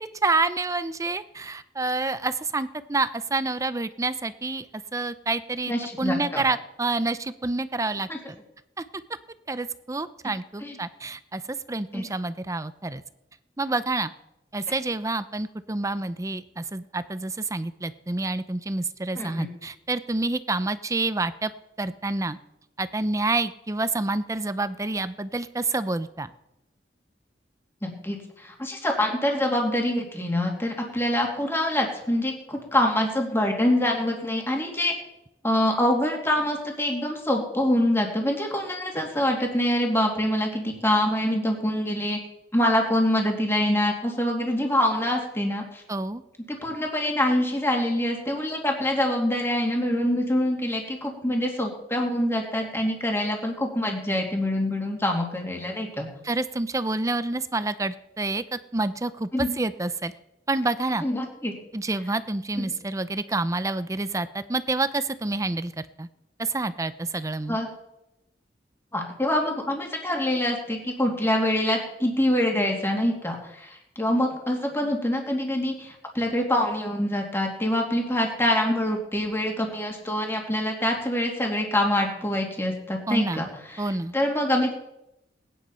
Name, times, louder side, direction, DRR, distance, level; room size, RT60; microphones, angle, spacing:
voice 1, 0.2-4.7 4.9-8.1 8.8-8.9 9.5-13.0 13.6-14.1 14.5-21.5 21.8-22.4 22.8-26.3 45.9-46.2 56.2-60.1 60.5-61.0 61.7-65.7 66.0-66.1 66.4-67.6 83.1-83.5 83.8-84.1, right 2 dB, 20° right, 13 dB, 0.6 m, -28 dB
voice 2, 5.7-6.4 8.1-8.2 10.6-10.7 11.9-12.1 19.2-19.5 27.8-34.9 35.4-42.2 42.5-45.8 46.5-56.1 59.3-59.5 61.0-61.5 67.5-67.7 68.9-83.9 84.1-84.7, left 1 dB, 15° left, 1 dB, 2.6 m, -25 dB
19.0 x 10.0 x 5.6 m, 0.86 s
head